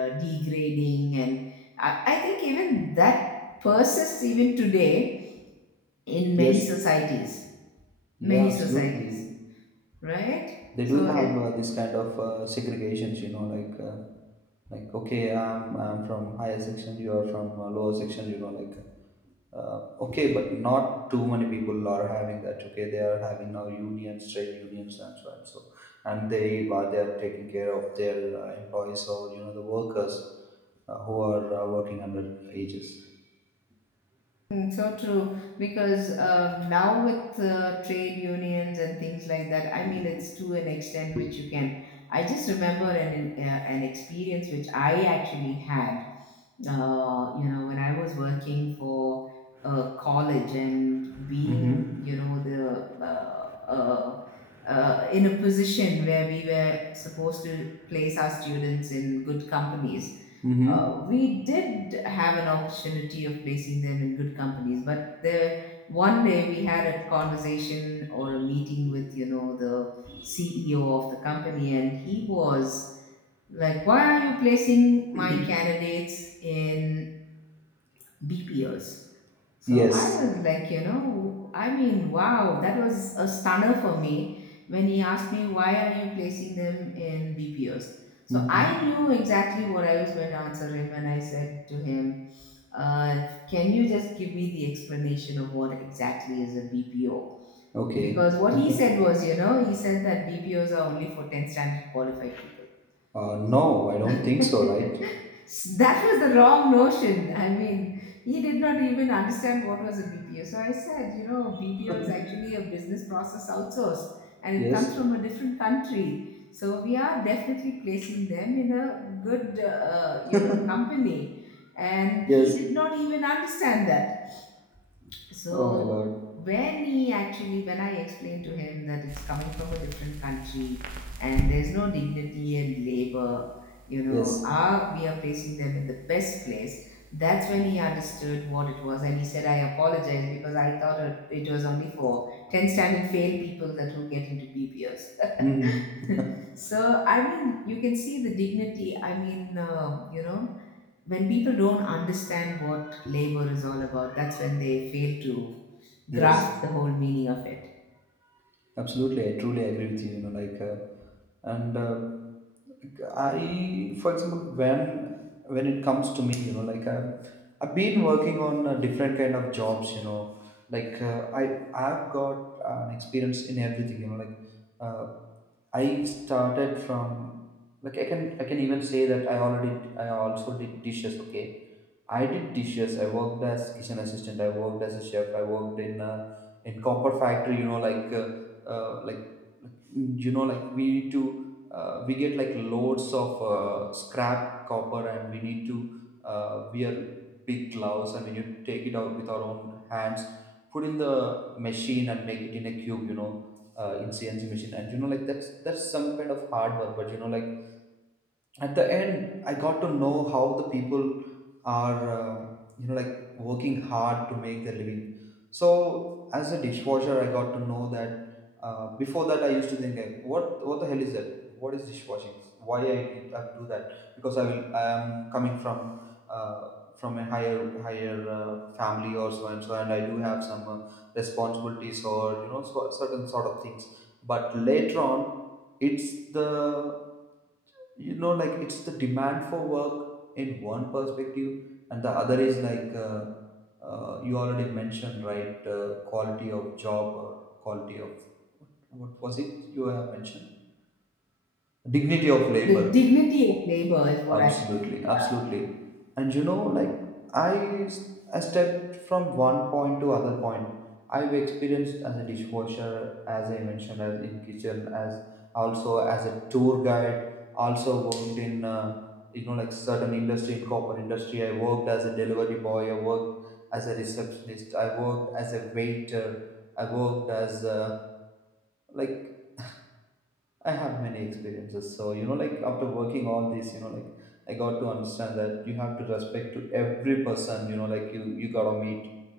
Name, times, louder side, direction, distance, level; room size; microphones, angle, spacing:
voice 1, 0.0-3.3 3.6-5.3 6.1-7.4 8.2-9.1 10.0-10.5 10.9-11.3 34.5-46.3 46.6-49.2 49.6-54.2 54.6-60.4 60.7-69.9 70.2-72.8 73.5-77.1 78.2-79.0 79.7-87.9 88.3-97.3 97.9-102.7 104.0-114.0 114.4-116.2 116.5-124.4 125.1-125.9 126.4-130.8 131.2-133.5 133.9-136.8 137.1-145.8 146.1-146.3 146.7-150.5 151.1-155.5 155.8-157.6 252.7-254.5 255.1-255.3, left 3 dB, 70° left, 0.6 m, -26 dB
voice 2, 6.4-6.7 8.2-9.3 10.7-14.2 14.7-18.8 19.5-30.2 30.9-33.0 39.8-40.3 41.2-41.3 51.1-52.3 54.5-54.7 60.4-61.0 68.3-68.4 68.8-69.2 70.1-70.4 75.1-75.5 79.7-80.3 88.3-88.8 97.7-98.2 98.5-98.9 103.1-105.1 111.9-112.3 114.6-115.0 120.3-120.9 122.3-122.8 125.5-126.4 134.1-134.6 145.4-146.3 153.0-153.1 153.8-153.9 156.1-156.4 158.8-161.0 161.4-162.4 162.7-167.3 167.6-170.3 170.7-174.4 174.8-175.1 175.7-177.5 177.8-181.6 182.1-186.3 186.6-189.2 189.6-195.9 196.2-197.1 197.5-200.3 200.7-203.5 203.8-207.6 208.6-211.4 211.6-212.5 212.8-215.2 215.5-218.3 218.6-226.0 226.3-226.7 227.0-235.3 235.8-237.0 237.8-241.6 241.9-243.4 243.8-247.4 247.6-248.1 248.9-250.5 251.8-252.9 254.3-255.9 256.2-260.8 261.1-265.2 265.5-269.0 269.3-276.4 276.8-278.1 278.9-279.3 279.6-279.8 280.6-284.1 284.5-289.1, right 1 dB, 10° right, 0.9 m, -29 dB
sound 1, 129.1-139.3, right 1 dB, 45° right, 0.8 m, -37 dB
7.4 x 6.9 x 5.4 m
head